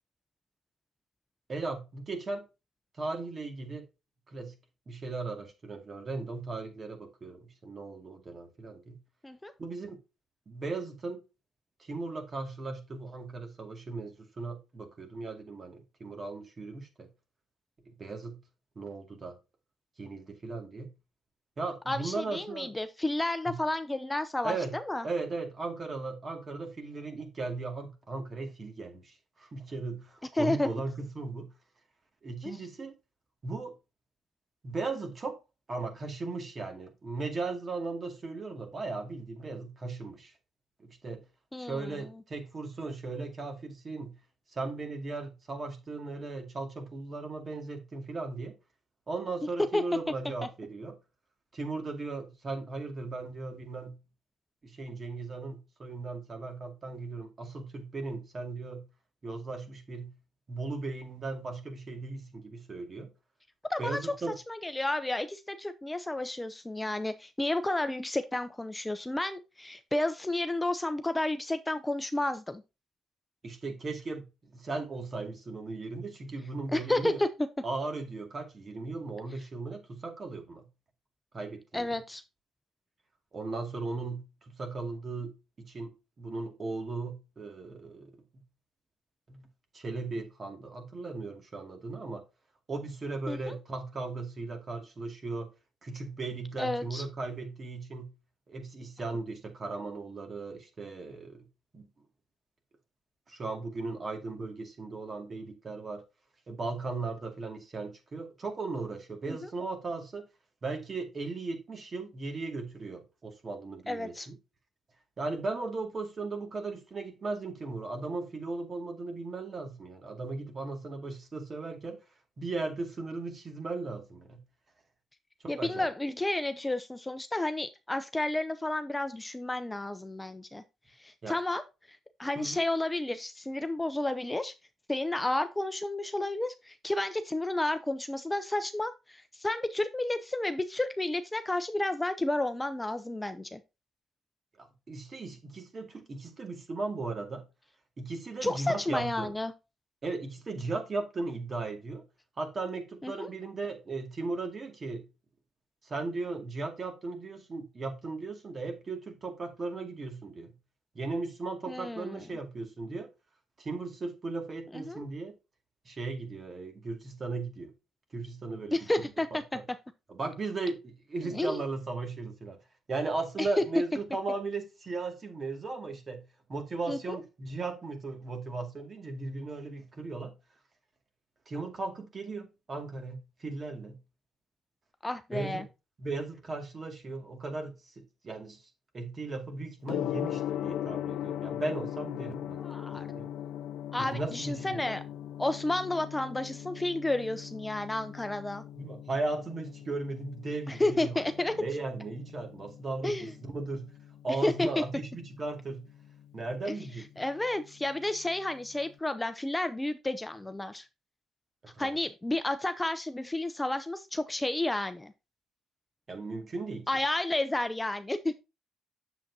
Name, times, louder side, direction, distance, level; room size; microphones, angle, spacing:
voice 1, 1.5-2.4 3.0-3.8 4.3-4.6 4.9-9.0 9.6-10.0 10.5-11.2 11.8-17.1 17.9-18.4 18.8-19.3 20.0-20.9 21.6-22.7 23.5-23.6 24.4-24.8 25.0-31.5 32.2-32.9 33.4-33.7 34.6-35.4 35.7-40.3 40.8-41.2 41.7-44.2 44.5-48.6 49.1-51.0 51.5-54.0 54.6-58.9 59.2-60.1 60.5-63.1 63.8-64.3 73.4-74.3 74.5-77.2 77.6-80.7 81.3-81.9 83.3-85.9 86.2-88.1 89.3-89.5 89.7-92.2 92.7-95.5 95.8-98.1 98.5-101.5 101.7-101.9 103.3-106.0 106.5-110.2 110.6-114.4 115.2-122.0 122.4-124.4 125.4-125.9 131.2-131.4 132.4-132.6 144.6-147.4 148.0-149.3 150.0-152.0 152.4-155.1 155.8-160.5 160.9-163.1 163.6-165.3 165.9-167.7 168.1-168.9 169.3-169.6 170.1-172.6 172.9-176.2 176.5-180.3 181.5-184.0 185.3-185.6 186.0-188.6 188.9-192.6 192.9-193.3 194.0-194.9 198.8-203.9 204.2-205.9 206.3-207.1 211.7-211.9 216.1-216.9, right 3 dB, 40° right, 2.2 m, -37 dB
voice 2, 21.9-25.1 30.3-30.7 32.4-32.6 41.5-42.0 49.7-49.8 63.7-64.0 64.5-72.6 76.7-77.3 81.7-82.2 93.3-93.5 96.6-97.0 109.3-109.5 113.9-114.3 125.5-130.6 131.0-131.6 131.9-134.5 134.9-143.6 148.4-149.5 153.0-153.3 161.7-162.2 164.7-165.1 168.7-169.6 171.3-171.6 173.4-173.6 176.9-177.2 185.0-185.6 192.6-193.1 193.9-195.0 195.4-198.6 200.7-201.5 203.0-203.3 204.4-204.8 206.7-206.8 207.2-210.9 211.8-215.1 216.9-218.3, left 1 dB, 10° left, 0.5 m, -31 dB
Gong, 189.8-208.9, left 11 dB, 85° left, 0.3 m, -40 dB
7.7 x 7.2 x 2.8 m
cardioid pair, 90°, 0 cm